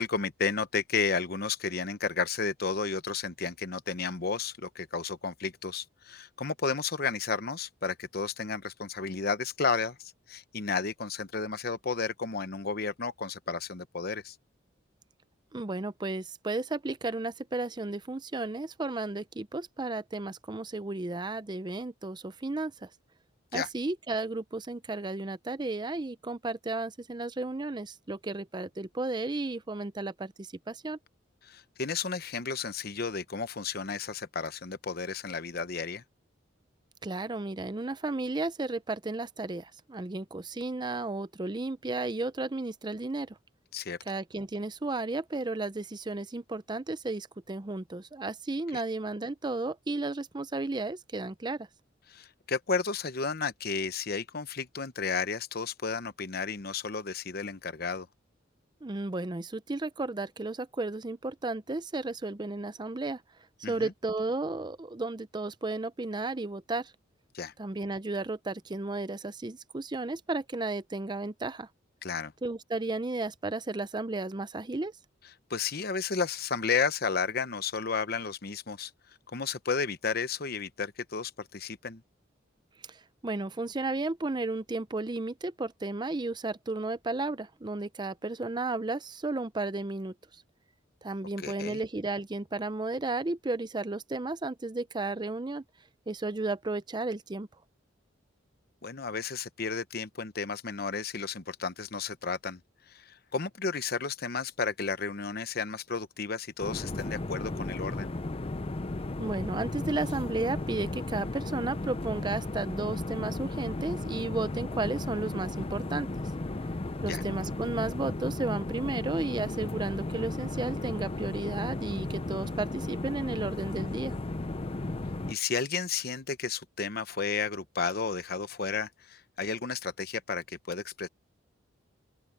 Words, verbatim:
El comité noté que algunos querían encargarse de todo y otros sentían que no tenían voz, lo que causó conflictos. ¿Cómo podemos organizarnos para que todos tengan responsabilidades claras y nadie concentre demasiado poder como en un gobierno con separación de poderes? Bueno, pues puedes aplicar una separación de funciones formando equipos para temas como seguridad, eventos o finanzas. Ya, Así, cada grupo se encarga de una tarea y comparte avances en las reuniones, lo que reparte el poder y fomenta la participación. ¿tienes un ejemplo sencillo de cómo funciona esa separación de poderes en la vida diaria? Claro, mira, en una familia se reparten las tareas. Alguien cocina, otro limpia y otro administra el dinero. Cierto. Cada quien tiene su área, pero las decisiones importantes se discuten juntos. Así Ok. nadie manda en todo y las responsabilidades quedan claras. ¿Qué acuerdos ayudan a que si hay conflicto entre áreas todos puedan opinar y no solo decide el encargado? Mm, Bueno, es útil recordar que los acuerdos importantes se resuelven en asamblea, sobre Ujú, todo donde todos pueden opinar y votar. ya, También ayuda a rotar quién modera esas discusiones para que nadie tenga ventaja. claro. ¿Te gustarían ideas para hacer las asambleas más ágiles? Pues sí, a veces las asambleas se alargan o solo hablan los mismos. ¿Cómo se puede evitar eso y evitar que todos participen? Bueno, funciona bien poner un tiempo límite por tema y usar turno de palabra, donde cada persona habla solo un par de minutos. También Ok, pueden elegir a alguien para moderar y priorizar los temas antes de cada reunión. Eso ayuda a aprovechar el tiempo. bueno, a veces se pierde tiempo en temas menores y los importantes no se tratan. ¿Cómo priorizar los temas para que las reuniones sean más productivas y todos estén de acuerdo con el orden? Bueno, antes de la asamblea pide que cada persona proponga hasta dos temas urgentes y voten cuáles son los más importantes. Los Ya, temas con más votos se van primero y asegurando que lo esencial tenga prioridad y que todos participen en el orden del día. y si alguien siente que su tema fue agrupado o dejado fuera, ¿hay alguna estrategia para que pueda expresar?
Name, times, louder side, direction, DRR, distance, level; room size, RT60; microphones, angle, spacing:
voice 1, 0.0-14.4 23.5-23.7 31.4-36.0 43.7-44.0 48.7-48.8 52.1-58.1 63.6-63.9 67.3-67.5 72.0-72.3 75.5-78.9 79.3-82.0 91.4-91.8 98.8-102.6 102.9-108.1 117.1-117.2 125.3-131.1, left 5 dB, 50° left, 0.9 m, -32 dB
voice 2, 15.5-22.9 23.5-31.0 37.0-43.4 44.1-51.7 58.8-63.2 63.6-66.9 67.6-71.7 72.4-74.9 82.9-90.1 91.0-95.6 96.1-97.5 109.2-116.1 117.0-124.2, right 2 dB, 20° right, 0.5 m, -33 dB
sound 1, 106.6-125.3, left 2 dB, 30° left, 0.6 m, -35 dB
open air
head